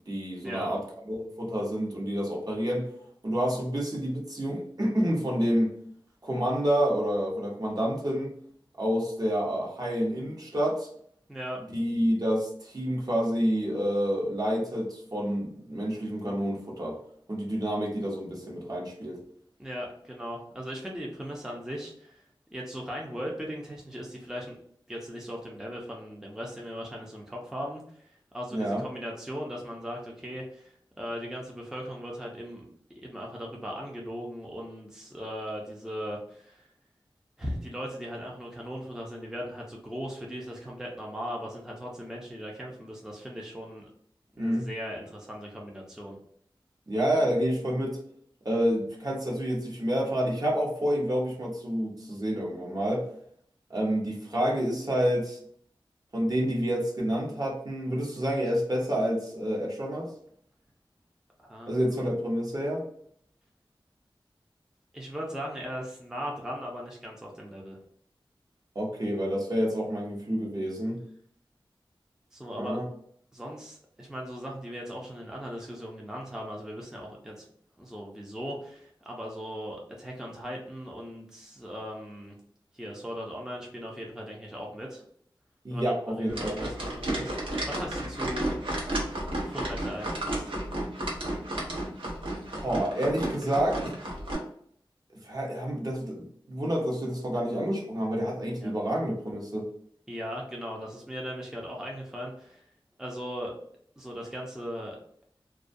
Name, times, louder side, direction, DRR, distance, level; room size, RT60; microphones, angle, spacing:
voice 1, 0.1-2.9 3.2-5.7 6.2-8.3 8.8-10.9 11.7-17.0 17.3-19.2 28.5-28.8 44.4-44.7 46.9-48.0 48.4-53.0 53.7-55.4 56.1-60.1 61.7-62.8 68.7-71.0 72.6-72.8 85.6-86.6 92.6-93.8 95.2-99.7, equal, 45° right, -2 dB, 0.8 m, -28 dB
voice 2, 11.3-11.6 19.6-24.6 24.9-32.7 33.0-36.7 37.4-43.9 44.3-46.2 61.4-62.1 64.9-67.8 72.3-72.8 73.3-77.4 77.8-82.4 82.7-85.0 85.7-88.5 89.4-90.5 98.6-98.7 100.1-102.7 103.0-103.5 104.0-105.0, equal, 5° right, -2 dB, 0.5 m, -38 dB
sound 1, 86.3-94.4, right 1 dB, 75° right, 0.7 m, -32 dB
2.3 x 2.2 x 2.5 m, 0.63 s
wide cardioid pair, 55°, 9 cm